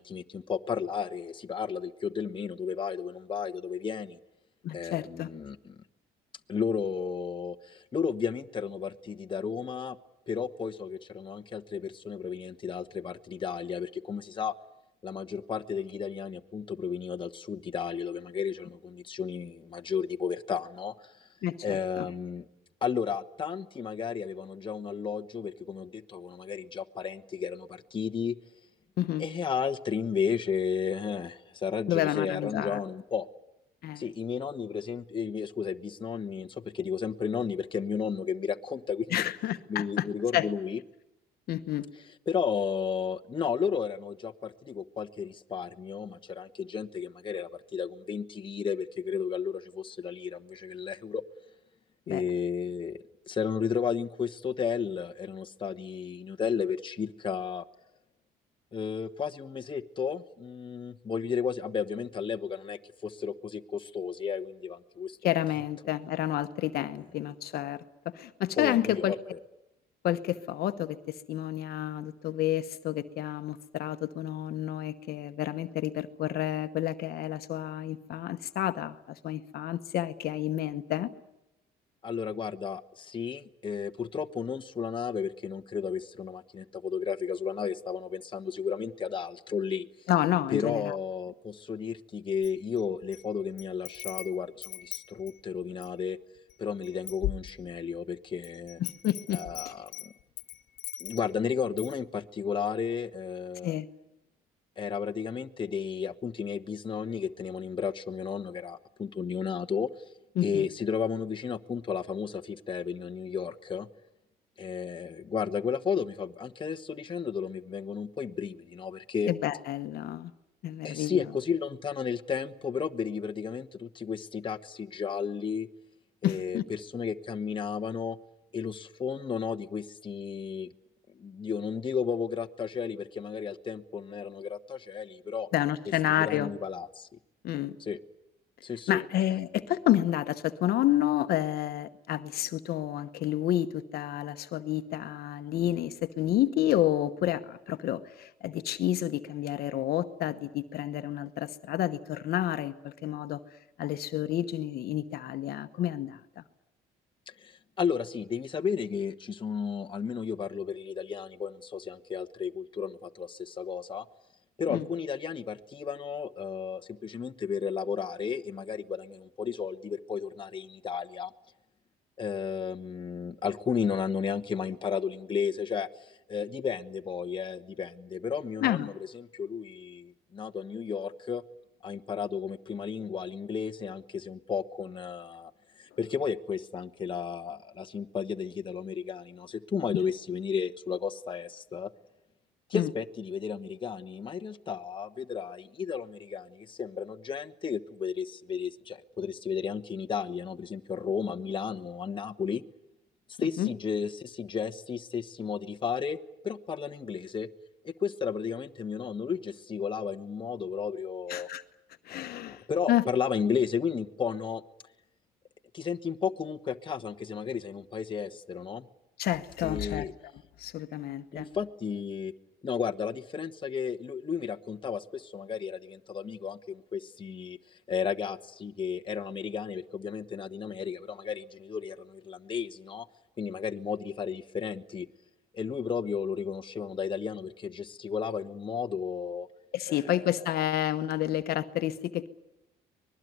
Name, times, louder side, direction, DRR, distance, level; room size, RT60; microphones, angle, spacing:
voice 1, 0.0-4.2 4.7-5.8 6.5-10.0 10.3-14.5 15.0-21.3 21.6-22.4 22.8-28.4 29.2-33.3 34.0-39.2 39.7-40.8 42.3-51.2 52.1-53.0 53.3-57.6 58.7-65.2 68.6-69.4 82.0-89.9 90.5-96.2 96.6-98.8 99.3-100.1 101.0-103.7 104.8-109.9 110.4-113.9 114.6-119.3 120.8-125.7 126.2-128.2 128.5-130.7 131.1-135.5 136.2-137.1 137.8-138.0 138.6-139.0 157.3-164.0 164.6-171.3 172.2-181.4 181.8-185.5 185.8-191.9 192.7-202.6 203.3-206.2 206.4-207.5 207.8-211.5 212.1-214.6 215.7-218.9 219.6-220.1 221.3-222.3 222.6-233.1 233.4-235.1 235.5-239.5 239.9-240.0, left 6 dB, 30° left, 5 dB, 1.1 m, -33 dB
voice 2, 4.6-5.3 21.4-22.1 29.0-29.2 31.9-32.8 33.8-34.1 39.1-40.0 40.3-40.5 41.5-41.8 52.1-52.2 65.2-69.1 70.0-81.1 90.1-91.0 98.8-99.7 103.6-103.9 110.4-110.7 119.3-120.3 120.6-121.2 126.2-126.6 135.5-136.5 137.4-137.8 138.9-153.4 153.8-156.4 164.7-164.8 178.6-178.9 192.7-192.9 203.4-203.7 211.3-211.6 212.0-212.6 212.9-213.0 219.2-220.1 220.6-221.5 239.7-242.3, left 13 dB, 70° left, 11 dB, 1.0 m, -30 dB
Wind chime, 92.4-93.2 93.6-96.0 96.5-96.6 96.8-97.9 98.4-101.4 101.8-102.0, left 15 dB, 85° left, 1.0 m, -39 dB
25.0 x 20.5 x 9.4 m, 0.88 s
cardioid pair, 110°, 17 cm